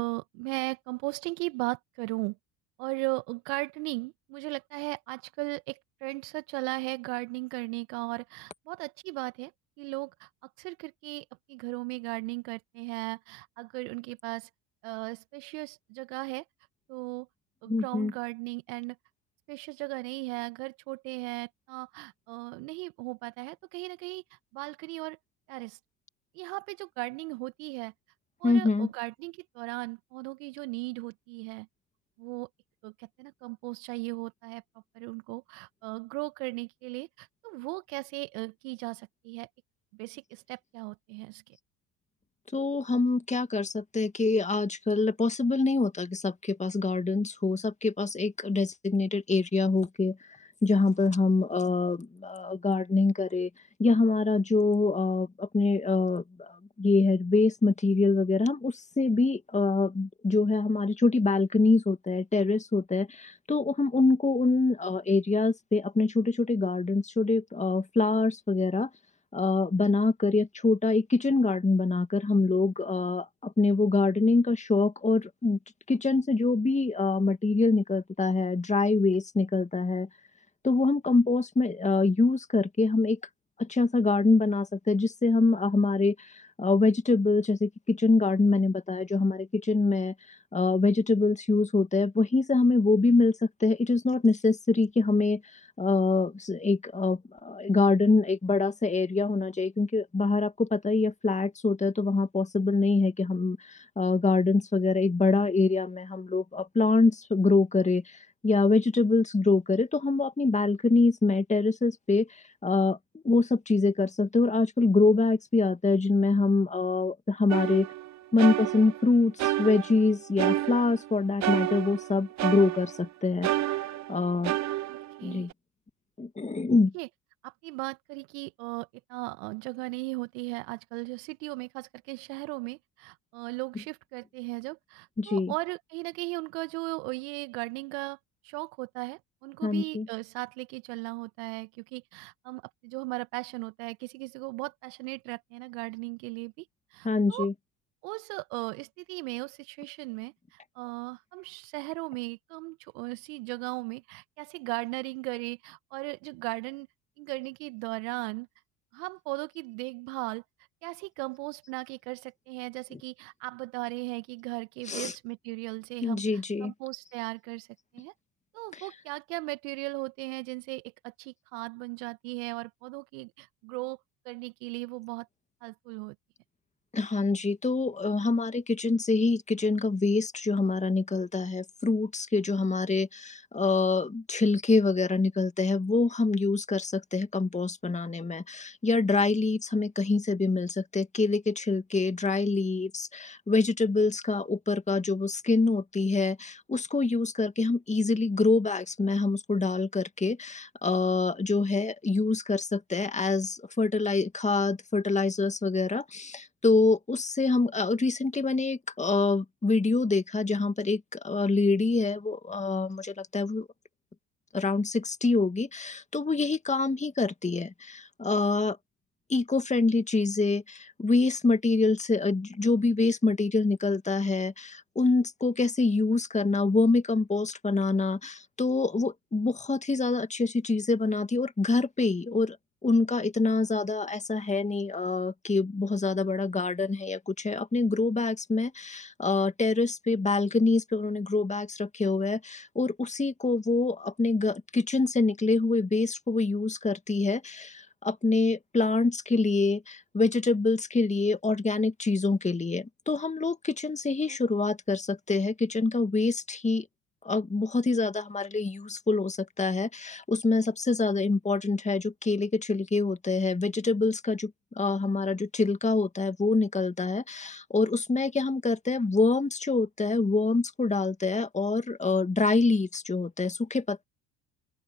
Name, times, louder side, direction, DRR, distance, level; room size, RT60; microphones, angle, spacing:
voice 1, 0.0-2.3 2.8-9.5 9.8-14.5 14.8-16.4 16.9-17.3 17.6-19.0 19.5-25.2 25.5-25.8 26.3-27.9 28.4-31.7 32.2-32.5 32.8-34.6 34.9-39.5 40.0-41.6 124.9-125.5 126.9-127.1 127.4-138.2 138.4-147.5 148.0-156.9 157.2-158.5 158.9-160.4 160.8-167.7 167.9-168.1 168.5-174.0 174.2-175.3 175.6-176.1 254.3-254.4, right 28 dB, 65° right, 1.6 m, -37 dB
voice 2, 17.7-18.1 28.4-28.9 42.5-50.2 50.6-53.5 53.8-68.9 69.3-75.6 75.9-80.1 80.6-83.2 83.6-113.0 113.2-117.9 118.3-123.5 124.1-124.6 125.2-125.5 126.2-126.9 135.2-135.5 139.6-140.1 147.0-147.5 164.9-165.1 166.0-166.7 168.7-168.9 176.9-213.7 214.5-218.8 219.3-232.6 232.8-256.8 257.2-274.0, left 3 dB, 15° left, 2.0 m, -25 dB
sound 1, 117.5-119.1 119.4-121.1 121.4-123.1 123.4-125.5, right 14 dB, 35° right, 0.6 m, -30 dB
open air
hypercardioid pair, 70°, 49 cm